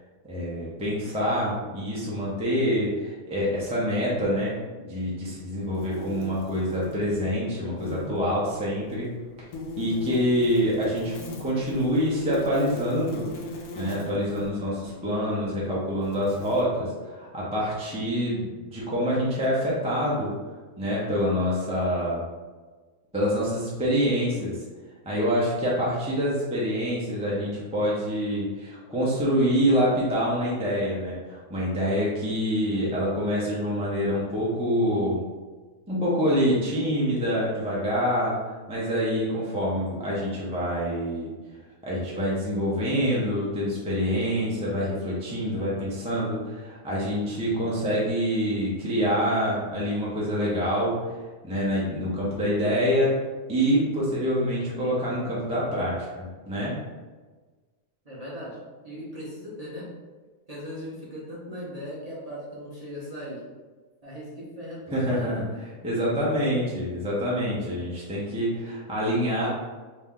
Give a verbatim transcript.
eh, pensar isso, manter, eh, essa meta, né, de de se desenvolver como uma coisa presente, uma coisa atual sempre, e que a gente continue se atualizando, né, atualizando os nossos planos, recalculando as rotas, a partir de como a gente é afetado, né, pela nossa pelas nossas experiências. Aí eu acho que a partir das experiências a gente pode construir e lapidar uma ideia, né? Uma ideia que ela começa de uma maneira um pouco um pouco ali tímida, devagar, mas aí conforme a gente vai a gente vai desenvolvendo, tendo experiência, vai refletindo, vai pensando, a gente consegue criar ali uma coisa legal, né, na- no campo da ideia e posteriormente colocar no campo da prática, né? É verdade. E, e precisa ter, né? Porque às vezes a gente fica tanto na ideia que a prática não chega a sair. É isso que ferra tudo, né? Exatamente, exatamente. A gente tem que alinhar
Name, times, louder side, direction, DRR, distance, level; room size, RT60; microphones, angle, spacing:
voice 1, 0.2-4.6 4.8-9.1 9.8-13.3 13.8-20.3 20.8-22.2 23.1-24.6 25.0-35.2 35.9-38.4 38.7-41.3 41.8-51.0 51.4-53.2 53.5-56.8 64.9-69.5, equal, 5° right, -7 dB, 0.6 m, -26 dB
sound 1, 5.7-7.3 7.6-8.1 9.5-14.5 15.4-15.5 16.0-16.6, left 2 dB, 80° left, 1.2 m, -37 dB
voice 2, 58.0-58.6 58.8-59.9 60.5-63.4 64.0-65.2, equal, 30° right, -8 dB, 0.9 m, -38 dB
3.2 x 2.9 x 3.7 m, 1.3 s
omnidirectional pair, 1.5 m